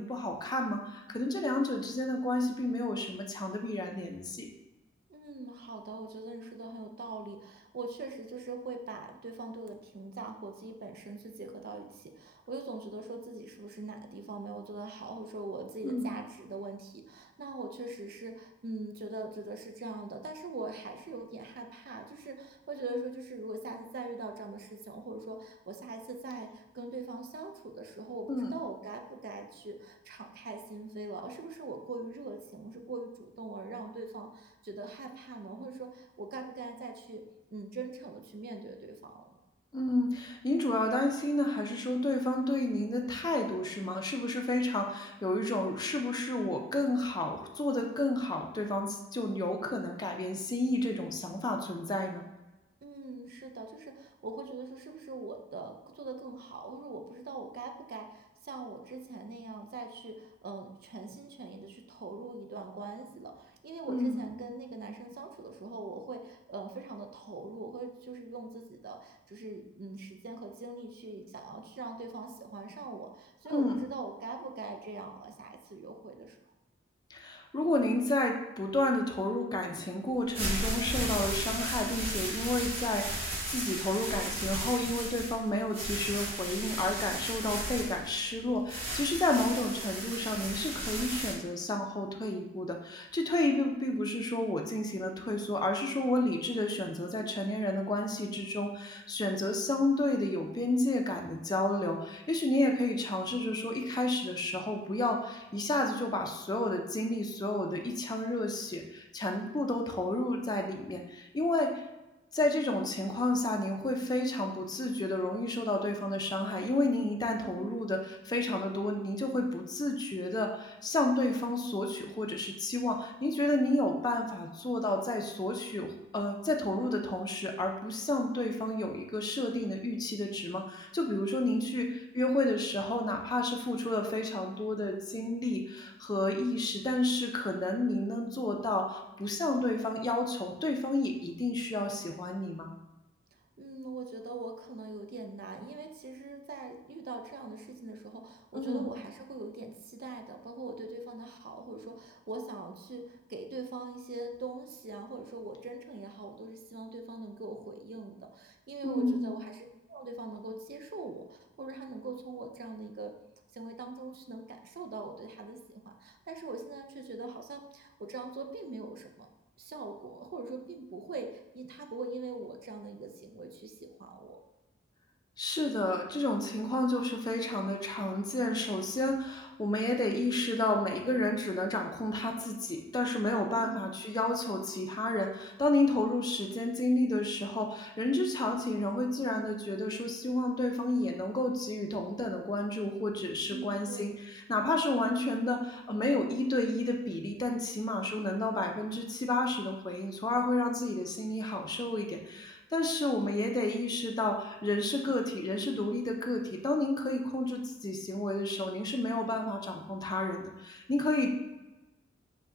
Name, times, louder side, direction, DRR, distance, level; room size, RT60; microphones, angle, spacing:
voice 1, 0.0-4.5 15.8-16.2 28.3-28.5 39.7-52.2 63.9-64.2 73.5-73.8 77.1-111.8 112.3-131.9 132.1-142.7 148.5-148.9 158.8-159.4 175.4-211.3, left 1 dB, 20° left, 3 dB, 0.4 m, -31 dB
voice 2, 5.1-37.2 37.5-39.2 52.8-76.4 117.4-117.8 131.4-131.9 143.6-163.1 163.5-169.3 169.6-174.4 183.5-183.9 193.5-194.2 203.0-203.4, right 3 dB, 55° right, 5 dB, 0.4 m, -42 dB
sound 1, 80.1-91.3, right 1 dB, 35° right, 1.0 m, -35 dB
4.9 x 2.2 x 3.7 m, 1.0 s
head